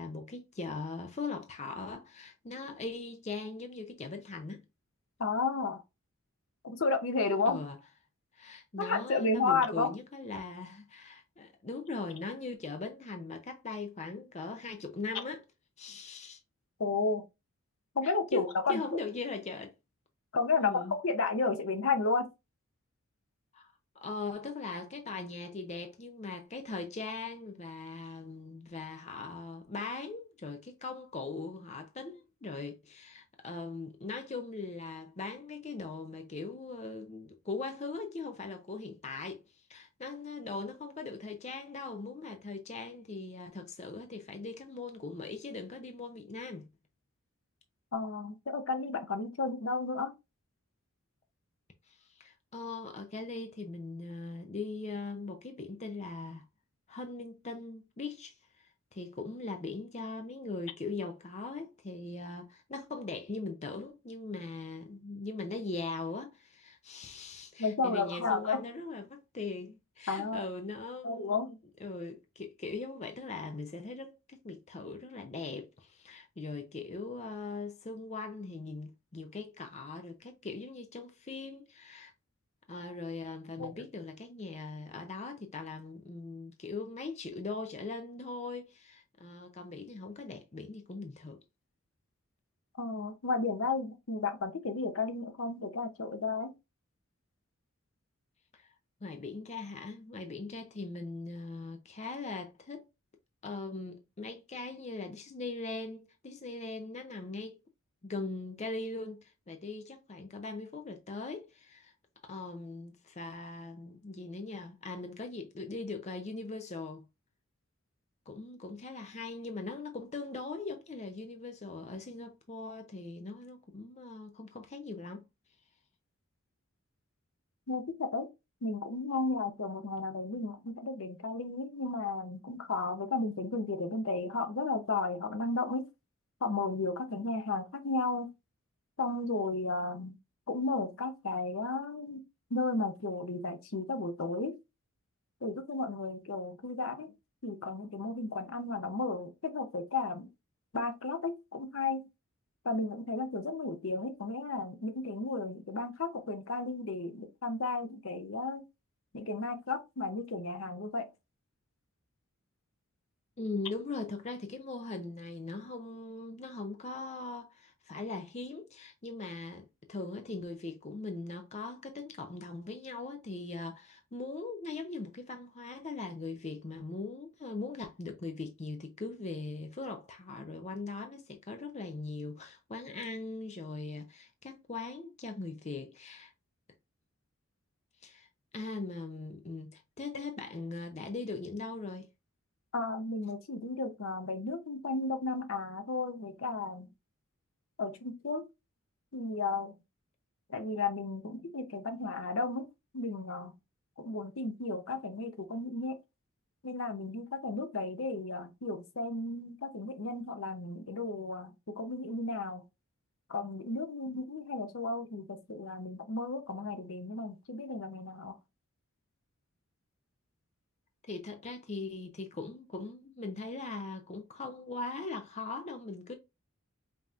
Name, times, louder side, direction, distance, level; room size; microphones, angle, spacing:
voice 1, 0.0-4.6 7.4-7.8 8.3-15.4 15.8-16.4 18.0-19.7 20.5-20.9 23.5-46.7 51.9-56.4 56.9-71.4 71.8-82.1 82.7-91.4 98.5-98.7 99.0-102.9 103.4-107.6 108.0-111.9 112.3-117.0 118.3-125.2 163.4-186.3 188.0-188.3 188.5-192.1 221.1-226.2, left 3 dB, 30° left, 0.5 m, -40 dB
voice 2, 5.2-5.8 6.6-7.6 8.8-9.9 16.8-17.2 17.9-18.8 20.3-22.3 47.9-50.1 67.6-68.6 70.1-70.4 71.0-71.6 83.6-83.7 92.8-96.5 127.7-128.3 128.6-135.8 136.4-138.3 139.0-140.2 140.5-142.2 142.5-144.5 145.4-147.1 147.4-150.3 150.7-152.0 152.6-158.6 159.1-161.1 192.7-196.9 197.8-198.4 199.1-199.7 200.5-202.7 202.9-203.5 204.0-206.0 206.6-212.6 213.3-218.4, left 3 dB, 70° left, 0.7 m, -33 dB
5.3 x 2.9 x 2.4 m
head